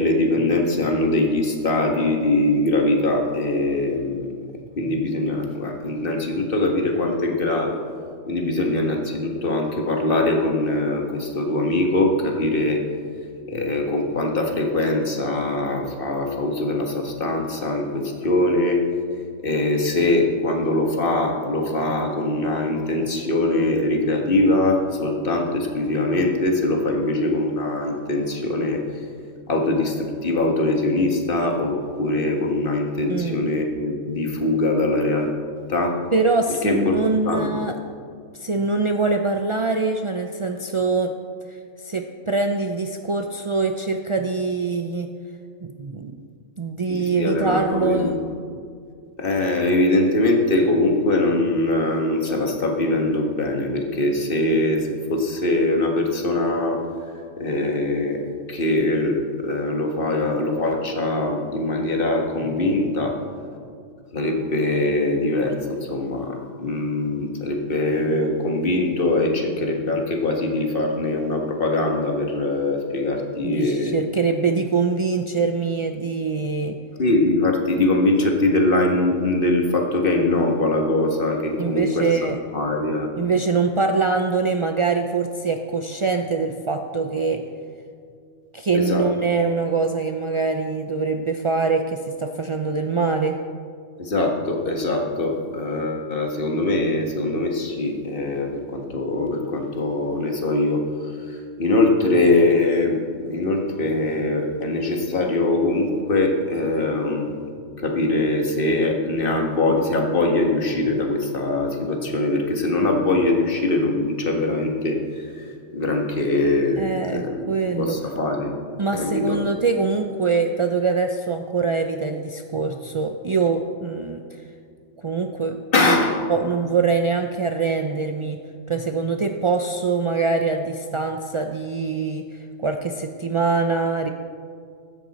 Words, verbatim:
Le dipendenze hanno degli stadi di gravità e quindi bisogna innanzitutto capire quanto è grave, quindi bisogna innanzitutto anche parlare con questo tuo amico, capire eh, con quanta frequenza fa, fa uso della sostanza in questione, eh, se quando lo fa lo fa con una intenzione ricreativa soltanto esclusivamente, se lo fa invece con una intenzione autodistruttiva, autolesionista, oppure con una intenzione mm. di fuga dalla realtà. Però se non, se non ne vuole parlare, cioè nel senso, se prendi il discorso e cerca di, di sì, evitarlo... Eh, evidentemente comunque non, non se la sta vivendo bene, perché se, se fosse una persona eh, che eh, lo, fa, lo faccia in maniera convinta sarebbe diverso, insomma, mm, sarebbe convinto e cercherebbe anche quasi di farne una propaganda per eh, spiegarti. Cercherebbe di convincermi e di... Sì, di farti, di convincerti della, del fatto che è innocua la cosa, che invece, invece non parlandone magari forse è cosciente del fatto che, che esatto. non è una cosa che magari dovrebbe fare e che si sta facendo del male. Esatto, esatto, uh, secondo me, secondo me sì, eh, per quanto, per quanto ne so io. Inoltre, inoltre è necessario comunque eh, capire se, ne ha voglia, se ha voglia di uscire da questa situazione, perché se non ha voglia di uscire non c'è veramente granché eh, possa fare. Ma secondo te comunque, dato che adesso ancora evita il discorso, io mh, comunque non vorrei neanche arrendermi, cioè secondo te posso magari a distanza di qualche settimana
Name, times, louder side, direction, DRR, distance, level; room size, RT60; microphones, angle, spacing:
voice 1, 0.0-4.3 4.8-7.8 8.3-12.8 13.5-18.8 19.4-28.8 29.5-35.3 35.7-36.0 36.6-37.0 37.3-37.5 46.9-48.1 49.2-56.8 57.4-63.2 64.1-73.9 77.0-83.1 88.7-89.0 94.0-100.9 101.3-107.3 107.8-117.5 117.8-118.5 118.9-119.5 125.7-126.2, left 2 dB, 45° left, 2 dB, 1.7 m, -22 dB
voice 2, 33.1-33.5 36.1-37.8 38.3-41.1 41.5-45.1 45.6-46.2 46.6-48.2 73.4-76.8 81.6-82.4 83.2-87.4 88.5-93.4 116.8-118.0 118.8-124.4 125.0-125.6 125.8-125.9 126.3-128.4 128.7-134.1, right 4 dB, 50° right, 5 dB, 0.3 m, -23 dB
15.5 x 13.0 x 4.2 m, 2.2 s
omnidirectional pair, 1.4 m